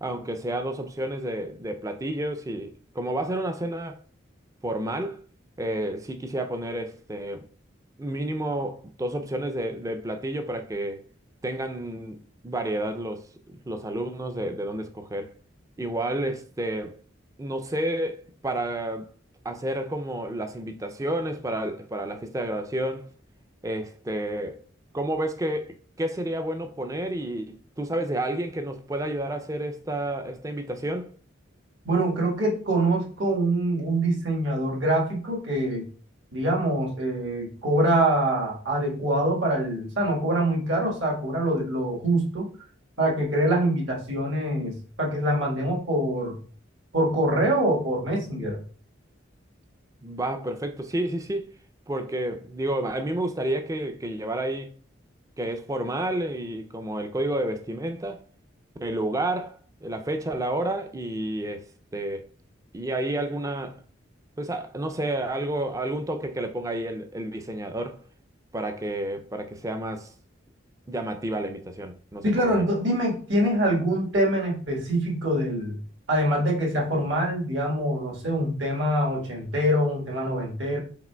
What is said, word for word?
aunque sea dos opciones de, de platillos y como va a ser una cena formal, eh, sí quisiera poner este mínimo dos opciones de, de platillo para que tengan variedad los, los alumnos de, de dónde escoger. Igual, este, no sé, para hacer como las invitaciones para, para la fiesta de graduación, este, ¿cómo ves que qué sería bueno poner? Y tú sabes de alguien que nos pueda ayudar a hacer esta, esta invitación. Bueno, creo que conozco un, un diseñador gráfico que, digamos, eh, cobra adecuado para el, o sea, no cobra muy caro, o sea, cobra lo, lo justo para que cree las invitaciones, para que las mandemos por, por correo o por Messenger. Va, perfecto, sí, sí, sí, porque, digo, a mí me gustaría que, que llevara ahí que es formal y como el código de vestimenta, el lugar, la fecha, la hora y este y ahí alguna, pues no sé, algo, algún toque que le ponga ahí el, el diseñador para que, para que sea más llamativa la invitación. No sé. Sí, claro, entonces dime, ¿tienes algún tema en específico del, además de que sea formal, digamos, no sé, un tema ochentero, un tema noventero?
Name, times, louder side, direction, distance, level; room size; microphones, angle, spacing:
voice 1, 0.0-4.0 4.6-5.2 5.6-7.5 8.0-11.0 11.4-15.3 15.8-17.0 17.4-19.1 19.4-23.1 23.6-24.6 24.9-31.1 50.0-51.5 51.9-54.7 55.4-58.2 58.8-62.3 62.7-63.8 64.4-68.0 68.5-70.1 70.9-72.6, right 1 dB, 15° right, 0.3 m, -30 dB
voice 2, 31.8-35.9 36.3-42.5 43.0-46.4 46.9-48.6 72.2-75.8 76.1-80.8, right 1 dB, 75° right, 1.5 m, -24 dB
4.8 x 3.6 x 2.2 m
head